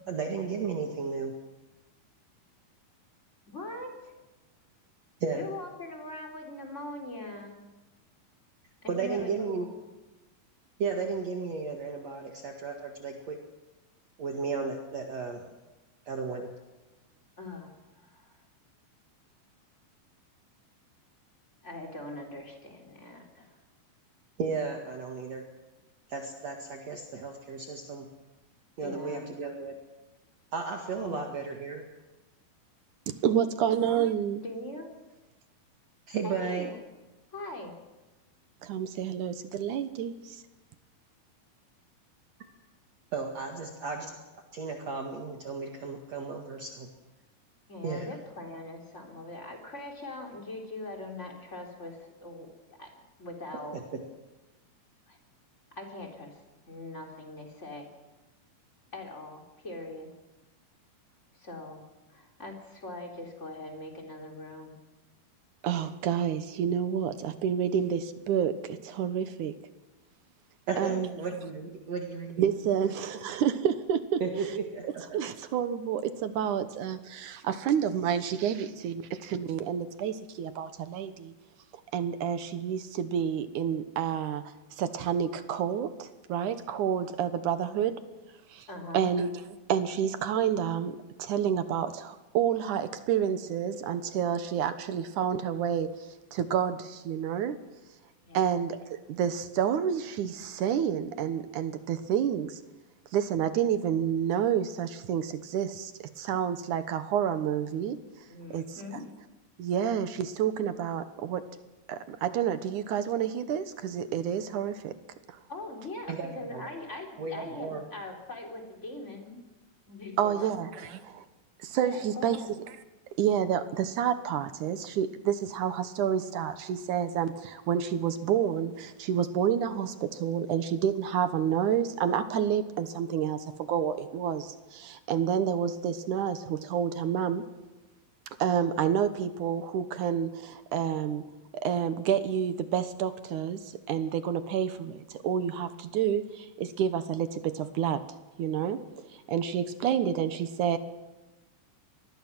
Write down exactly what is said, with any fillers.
But they didn't give me anything new. What? Yeah. You're walking around with pneumonia. Well, they didn't give me, yeah, they didn't give me any other antibiotics after I, after they quit with me on that, that uh, other one. Oh. I don't understand that. Yeah, I don't either. That's, that's I guess, the healthcare system, you know, yeah. that we have to go with. I, I feel a lot better here. What's going on? Do you? Hey, Bray. Hi. Come say hello to the ladies. Well, I just, I just, Tina called me and told me to come, come over, so. Yeah, yeah. They're planning something over there. I Crash Out and Juju, I do not trust with, without, I can't trust nothing they say at all, period. So, that's why I just go ahead and make another room. Oh, guys, you know what? I've been reading this book. It's horrific. Um, what do you, what do you read? It's, uh, it's, it's horrible. It's about uh, a friend of mine. She gave it to, to me, and it's basically about a lady. And uh, she used to be in a satanic cult, right? Called uh, the Brotherhood. Uh-huh. And, and she's kind of telling about all her experiences until she actually found her way to God, you know. And the stories she's saying and, and the things, listen, I didn't even know such things exist. It sounds like a horror movie. Mm-hmm. It's, uh, yeah, she's talking about what, um, I don't know, do you guys want to hear this? Because it, it is horrific. Oh, yeah, because I, I, I, I uh, fight with the demon. Oh, yeah. So she's basically, yeah, the, the sad part is, she. this is how her story starts. She says um, when she was born, she was born in a hospital and she didn't have a nose, an upper lip and something else. I forgot what it was. And then there was this nurse who told her mum, um, I know people who can um, um, get you the best doctors and they're going to pay for it. All you have to do is give us a little bit of blood, you know. And she explained it and she said,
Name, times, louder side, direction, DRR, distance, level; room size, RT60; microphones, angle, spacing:
voice 1, 0.1-1.3 5.2-5.4 8.9-9.7 10.8-13.4 14.2-15.5 16.1-16.5 24.4-25.4 26.1-28.1 28.8-29.7 30.5-31.8 36.1-36.7 43.1-44.1 44.5-46.9 47.8-48.1 70.7-72.5 74.2-75.2 116.1-116.7 117.2-117.9, right 5 dB, 50° right, 2 dB, 2.7 m, -34 dB
voice 2, 3.5-4.1 5.4-7.6 8.8-9.7 17.4-18.3 21.6-23.6 28.8-29.3 31.0-31.3 34.4-34.9 36.2-36.8 37.3-37.8 47.7-52.5 52.8-52.9 53.2-53.8 55.1-55.2 55.7-56.4 56.7-57.9 58.9-60.1 61.3-64.8 70.7-71.4 88.7-89.1 98.2-98.5 108.3-109.0 115.5-119.4 119.9-120.9 121.8-122.5, left 2 dB, 20° left, 1 dB, 4.0 m, -41 dB
voice 3, 33.1-34.4 38.6-40.4 65.6-69.5 70.8-71.1 72.4-74.2 74.8-81.3 81.9-84.4 84.8-88.0 88.5-88.7 88.9-95.9 96.3-97.6 98.3-102.6 103.1-105.9 106.2-108.0 108.5-108.8 109.6-111.4 111.9-114.9 115.3-115.4 120.2-121.2 121.6-122.4 123.2-137.4 138.4-141.2 141.6-148.0 148.4-150.8, right 8 dB, 65° right, 11 dB, 2.3 m, -29 dB
26.0 x 20.5 x 6.2 m, 1.1 s
omnidirectional pair, 4.2 m